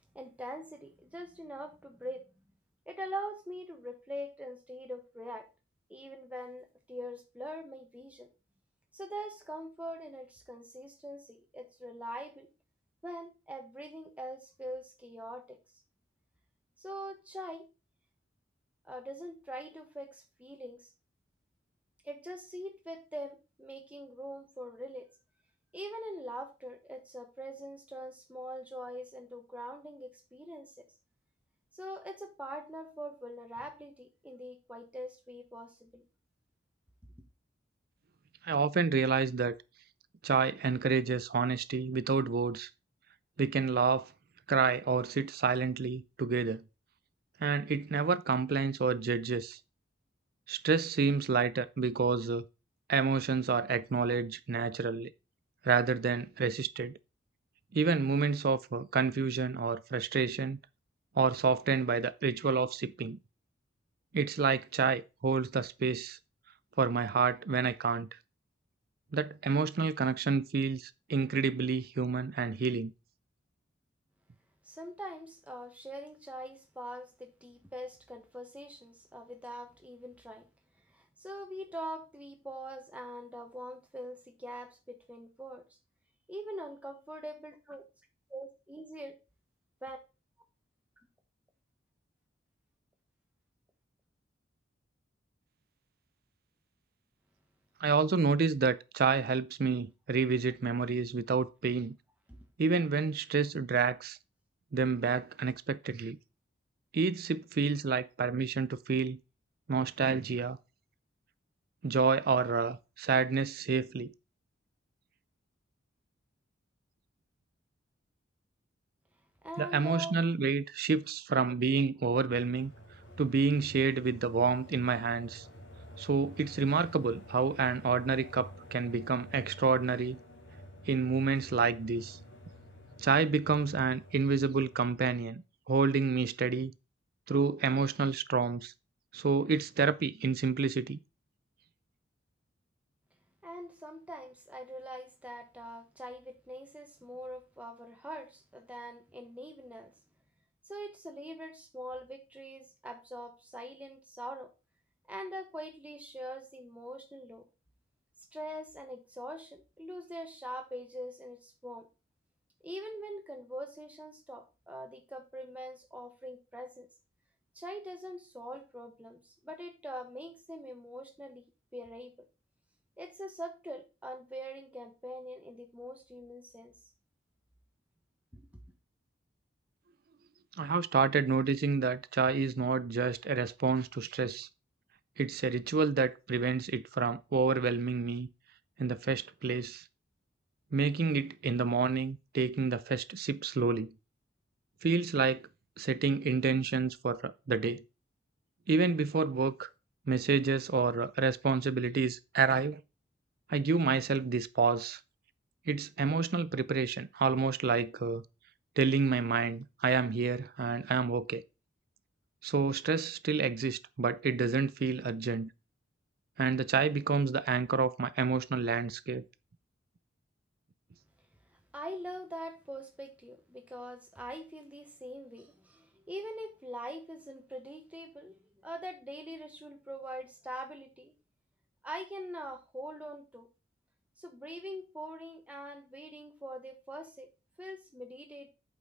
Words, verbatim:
intensity, just enough to breathe. It allows me to reflect instead of react, even when tears blur my vision. So there's comfort in its consistency, it's reliable when everything else feels chaotic. So chai uh, doesn't try to fix feelings, it just sits with them, making room for release. Even in laughter, its uh, presence turns small joys into grounding experiences. So it's a partner for vulnerability in the quietest way possible. I often realize that chai encourages honesty without words. We can laugh, cry, or sit silently together, and it never complains or judges. Stress seems lighter because uh, emotions are acknowledged naturally rather than resisted. Even moments of uh, confusion or frustration are softened by the ritual of sipping. It's like chai holds the space for my heart when I can't. That emotional connection feels incredibly human and healing. Sometimes uh, sharing chai sparks the deepest conversations uh, without even trying. So we talk, we pause, and uh, warmth fills the gaps between words. Even uncomfortable truths feels easier when I also notice that chai helps me revisit memories without pain, even when stress drags them back unexpectedly. Each sip feels like permission to feel nostalgia, joy, or uh, sadness safely. The and uh, emotional weight shifts from being overwhelming to being shared with the warmth in my hands. So it's remarkable how an ordinary cup can become extraordinary in moments like this. Chai becomes an invisible companion, holding me steady through emotional storms. So it's therapy in simplicity. and sometimes I realize that uh, chai witnesses more of our hearts than anyone else. So it celebrates small victories, absorbs silent sorrow, and uh, quietly shares the emotional load. Stress and exhaustion lose their sharp edges in its warmth. Even when conversations stop, uh, the cup remains offering presence. Chai doesn't solve problems, but it uh, makes them emotionally bearable. It's a subtle, unwearing companion in the most human sense. I have started noticing that chai is not just a response to stress, it's a ritual that prevents it from overwhelming me in the first place. Making it in the morning, taking the first sip slowly, feels like setting intentions for the day. Even before work, messages, or responsibilities arrive, I give myself this pause. It's emotional preparation, almost like uh, telling my mind, I am here and I am okay. So, stress still exists, but it doesn't feel urgent, and the chai becomes the anchor of my emotional landscape. I love that perspective because I feel the same way. Even if life is unpredictable, uh, that daily ritual provides stability I can uh, hold on to. So, breathing, pouring, and waiting for the first sip feels meditative.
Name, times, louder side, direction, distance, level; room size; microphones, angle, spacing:
voice 1, 0.1-2.2 2.9-5.5 5.9-8.3 8.9-12.5 13.0-15.6 16.8-17.7 18.8-20.9 22.0-25.1 25.7-30.7 31.7-36.0 74.6-80.5 80.9-85.6 86.3-87.9 88.3-89.1 89.8-90.0 102.3-102.4 119.4-120.2 123.1-123.2 143.4-149.9 150.6-154.5 155.1-157.4 158.3-161.9 162.6-166.9 167.5-171.4 171.7-172.1 173.0-176.7 178.3-178.4 221.5-231.1 231.8-233.5 234.2-237.3 237.6-238.5, equal, 10° right, 1.4 m, -43 dB
voice 2, 38.4-39.5 40.2-42.7 43.4-44.1 44.5-46.6 47.4-49.6 50.5-52.4 52.9-55.1 55.6-56.9 57.7-60.6 61.2-63.2 64.1-66.2 66.8-68.1 69.1-72.9 97.8-102.0 102.6-104.2 104.7-106.2 106.9-109.2 109.7-110.6 111.8-114.1 119.6-122.7 123.2-125.4 126.0-130.2 130.9-132.2 133.0-136.7 137.3-138.7 139.1-141.0 180.6-184.5 185.2-188.3 188.8-189.8 190.7-193.9 194.8-195.5 195.8-197.8 198.7-199.7 200.1-202.8 203.5-205.0 205.7-208.2 208.8-211.4 212.4-215.5 216.4-219.2, right 5 dB, 55° right, 0.4 m, -29 dB
sound 1, 122.2-135.3, equal, 75° left, 2.0 m, -50 dB
8.0 x 5.4 x 4.1 m
head